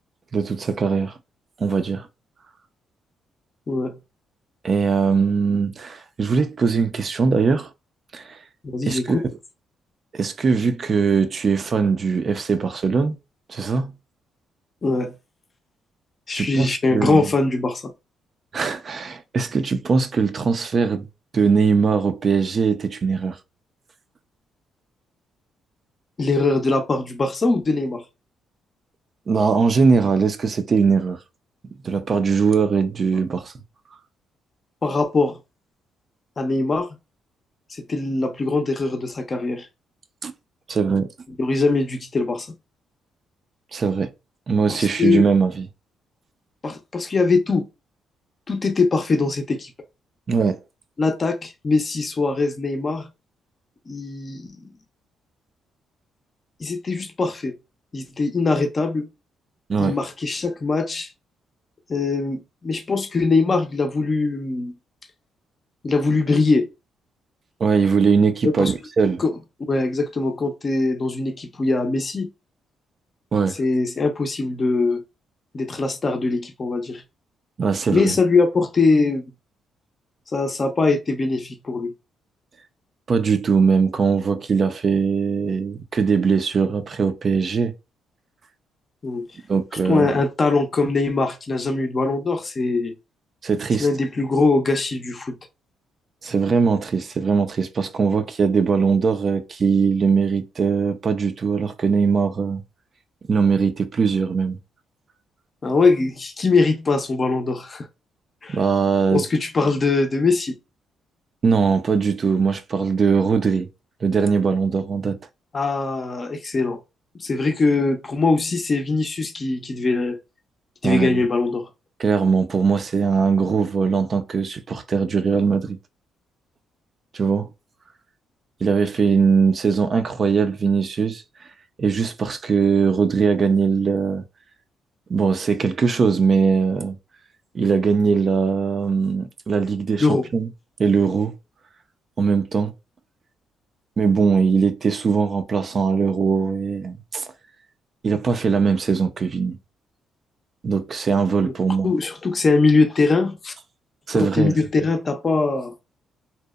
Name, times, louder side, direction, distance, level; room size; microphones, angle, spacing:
voice 1, 0.3-1.1 1.6-2.1 4.6-7.7 8.1-8.4 8.9-9.2 10.1-13.2 13.5-13.9 16.3-17.3 18.5-21.1 21.3-23.4 29.3-31.2 31.8-33.5 40.2-40.3 40.7-41.1 43.7-44.1 44.5-45.7 50.3-50.6 59.7-60.0 67.6-69.2 73.3-73.6 77.6-78.1 83.1-87.7 89.5-90.1 93.4-93.9 96.2-102.6 103.3-104.6 108.5-109.2 111.4-113.7 114.0-115.2 120.8-121.2 122.0-125.8 127.1-127.5 128.6-131.2 131.8-134.2 135.1-136.9 137.5-140.5 140.8-141.3 142.2-142.7 144.0-147.3 148.0-149.6 150.6-151.9 154.1-154.6, right 5 dB, 45° right, 0.3 m, -20 dB
voice 2, 3.7-4.0 8.6-9.2 14.8-15.1 16.3-17.9 26.2-28.0 34.8-35.4 36.4-36.9 37.7-39.7 41.4-42.5 44.7-45.2 46.6-47.7 48.5-49.7 51.0-53.1 53.9-54.6 56.6-57.5 57.9-59.1 59.8-61.1 61.9-64.7 65.8-66.7 68.4-68.7 69.2-69.3 69.7-72.3 73.6-75.0 75.5-77.0 77.9-79.2 80.3-81.9 89.0-89.3 89.9-92.9 93.8-95.4 105.6-107.9 108.4-108.6 109.1-110.6 115.5-116.8 117.1-120.2 120.8-121.7 140.0-140.2 151.4-151.5 151.8-153.5 154.1-155.7, left 3 dB, 35° left, 0.5 m, -22 dB
2.7 x 2.0 x 2.2 m
cardioid pair, 90°, 0 cm